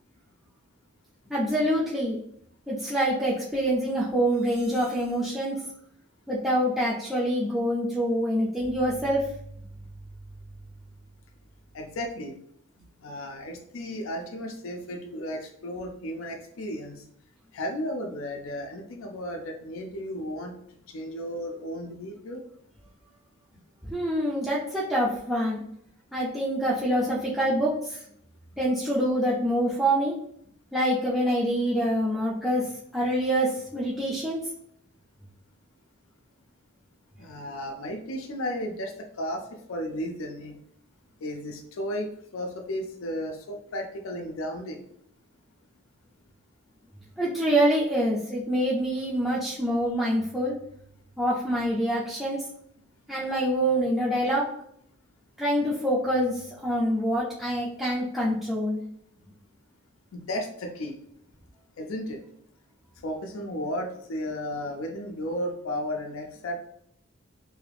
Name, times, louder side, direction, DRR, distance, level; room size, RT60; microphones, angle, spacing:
voice 1, 1.3-2.2 2.7-5.6 6.3-9.3 23.8-25.6 26.1-28.0 28.6-30.2 30.7-32.6 32.9-34.4 47.2-50.6 51.2-52.5 53.1-54.5 55.4-58.8, equal, ahead, -8 dB, 0.4 m, -26 dB
voice 2, 11.7-12.4 13.0-17.0 17.5-20.6 20.9-22.4 37.2-39.4 39.7-40.6 41.2-42.1 42.3-44.8 60.1-61.0 61.8-62.2 63.0-66.6, equal, 80° left, 3 dB, 0.5 m, -34 dB
2.7 x 2.4 x 3.3 m, 0.71 s
head